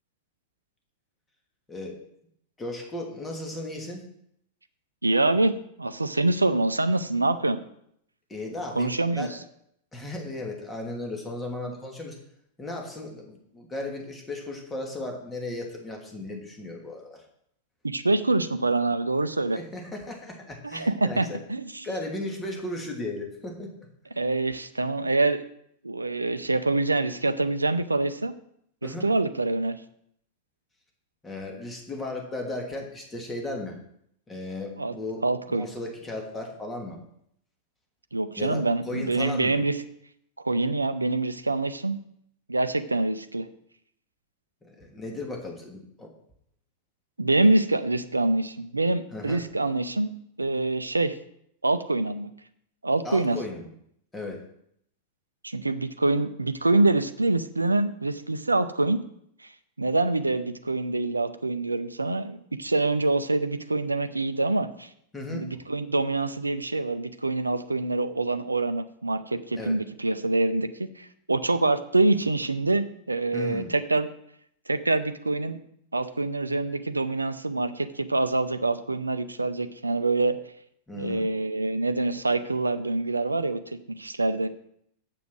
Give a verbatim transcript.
Ee, Coşku, nasılsın, iyisin? İyi abi. Asıl seni sormalı. Sen nasılsın? Ne yapıyorsun? İyi, ne yapayım Konuşuyor ben? muyuz? Evet, aynen öyle, son zamanlarda konuşuyoruz. Ne yapsın, bu garibin üç beş kuruş parası var, nereye yatırım yapsın diye düşünüyor bu aralar. Üç beş kuruş mu paran abi? Doğru söyle. Yani işte garibin üç beş kuruşu diyelim. E, işte, tamam. Eğer e, şey yapabileceğin, riske atabileceğin bir paraysa riskli varlıklara yönel. Ee, riskli varlıklar derken işte şeyler mi? Ee, Alt, bu altcoin. borsadaki kağıtlar falan mı? Yok Ya canım, da ben coin benim, falan benim mı? risk coin ya benim risk anlayışım gerçekten riskli. Ee, nedir bakalım senin? O- Benim risk, risk anlayışım. Hı Benim hı. risk anlayışım e, şey altcoin almak. Altcoin Altcoin almak. mi? Evet. Çünkü Bitcoin Bitcoin de riskli, risklinin risklisi altcoin. Neden bir de Bitcoin değil altcoin diyorum sana? Üç sene önce olsaydı Bitcoin demek iyiydi ama Hı hı. şimdi Bitcoin dominansı diye bir şey var. Bitcoin'in altcoin'lere olan oranı, market Evet. cap'indeki, piyasa değerindeki. O çok arttığı için şimdi e, Hmm. tekrar tekrar Bitcoin'in altcoin'ler üzerindeki dominansı, market cap'i azalacak, altcoin'ler yükselecek. Yani böyle Hmm. e, ne denir, cycle'lar, döngüler var ya o teknik işlerde.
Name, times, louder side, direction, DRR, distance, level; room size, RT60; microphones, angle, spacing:
voice 1, 2.6-4.0 8.3-9.3 9.9-12.2 12.6-17.2 19.6-21.3 21.8-23.7 28.8-29.1 31.2-33.8 34.3-35.2 35.5-37.0 38.4-39.6 44.6-46.1 49.1-49.4 53.0-53.6 54.1-54.5 65.1-65.4 69.6-69.8 73.3-73.7 80.9-81.3, left 2 dB, 15° left, 1 dB, 2.6 m, -35 dB
voice 2, 5.0-7.6 8.7-9.3 17.8-19.6 20.6-21.9 24.2-25.4 25.8-28.3 28.8-29.8 34.8-34.9 35.2-35.7 38.1-39.8 40.4-42.0 42.5-43.5 47.2-50.1 50.4-51.2 51.6-52.3 52.8-53.4 55.4-59.0 59.8-64.9 65.3-74.1 74.7-75.6 75.9-80.4 81.0-84.5, right 2 dB, 85° right, 12 dB, 0.6 m, -25 dB
7.7 x 7.2 x 6.3 m, 0.71 s
figure-of-eight pair, 90°, 0 cm